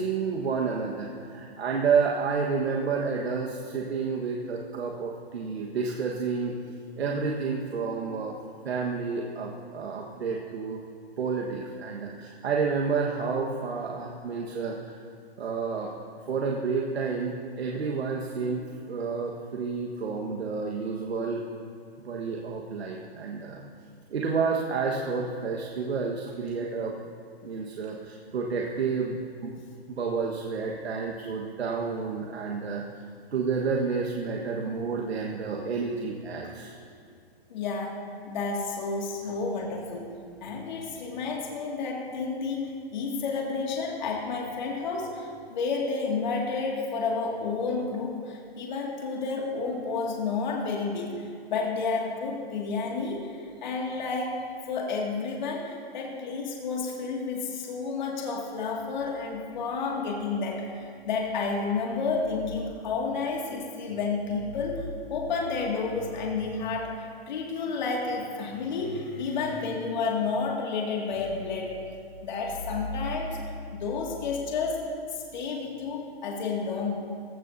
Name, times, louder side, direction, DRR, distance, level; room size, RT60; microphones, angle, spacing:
voice 1, 0.0-8.3 8.6-10.8 11.2-15.0 15.4-15.9 16.3-21.4 22.0-23.6 24.1-27.0 27.4-29.6 29.9-33.0 33.3-36.8, right 5 dB, 80° right, -1 dB, 1.6 m, -30 dB
voice 2, 37.5-54.4 54.7-71.7 72.2-73.4 73.7-74.8 75.3-76.9, left 4 dB, 45° left, -1 dB, 2.3 m, -31 dB
19.0 x 16.0 x 2.8 m, 2.3 s
hypercardioid pair, 170°, 31 cm